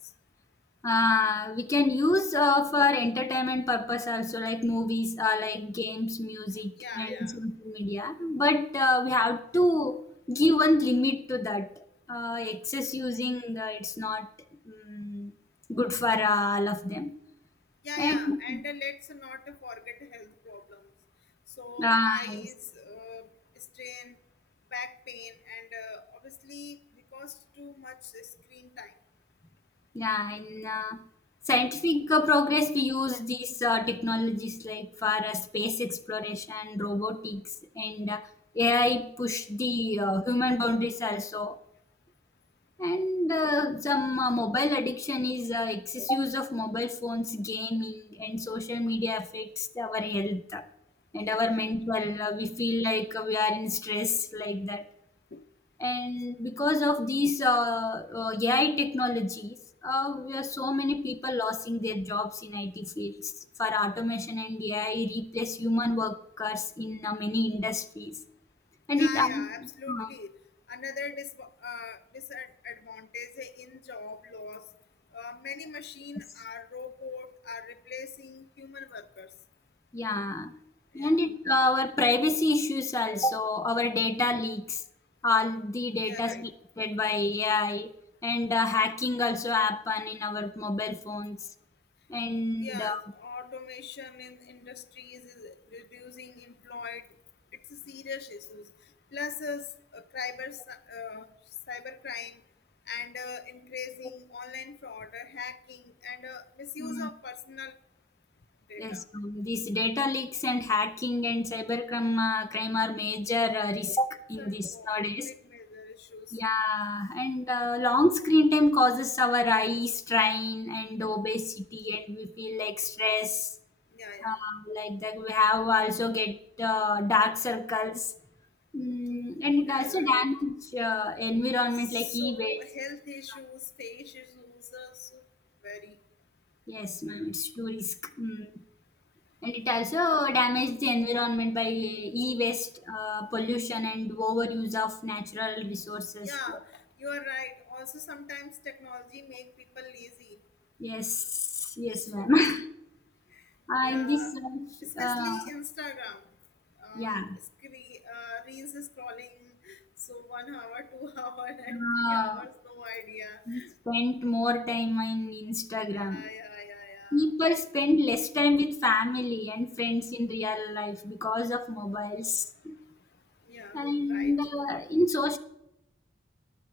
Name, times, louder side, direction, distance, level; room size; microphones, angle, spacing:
voice 1, 0.8-10.0 10.3-11.7 12.1-14.3 14.7-15.3 15.7-17.1 18.0-18.6 21.8-22.4 29.9-31.0 31.5-37.4 37.8-38.3 38.5-41.6 42.8-50.7 51.1-54.9 55.8-59.6 59.8-63.3 63.6-68.2 68.9-69.5 69.9-70.1 79.9-80.5 80.9-84.8 85.2-86.5 86.8-87.9 88.2-91.4 92.1-93.0 106.8-107.1 108.8-115.3 116.3-123.5 124.2-128.1 128.7-132.6 136.7-138.5 139.4-146.3 150.8-152.6 153.7-155.4 156.9-157.4 161.7-162.5 163.5-163.6 163.9-166.3 167.1-172.8 173.7-175.4, left 2 dB, 20° left, 0.5 m, -28 dB
voice 2, 6.8-7.4 17.8-20.8 21.6-23.3 23.6-24.2 24.7-26.8 27.1-28.9 51.5-51.6 55.3-55.4 69.0-70.3 70.7-74.6 75.1-79.3 81.0-81.2 86.0-86.4 92.6-97.0 97.7-98.7 99.1-99.7 99.9-101.3 101.7-102.4 102.9-107.7 108.7-109.0 114.4-114.9 115.2-116.3 123.9-124.4 129.7-130.2 131.9-135.2 135.6-136.0 136.8-137.3 146.2-149.5 149.8-150.4 151.9-152.5 153.3-153.4 153.8-154.3 154.8-156.2 156.8-157.2 157.6-159.8 160.1-163.7 165.9-167.2 173.5-173.8 174.1-174.4, left 6 dB, 70° left, 0.6 m, -41 dB
15.0 x 11.0 x 3.2 m
head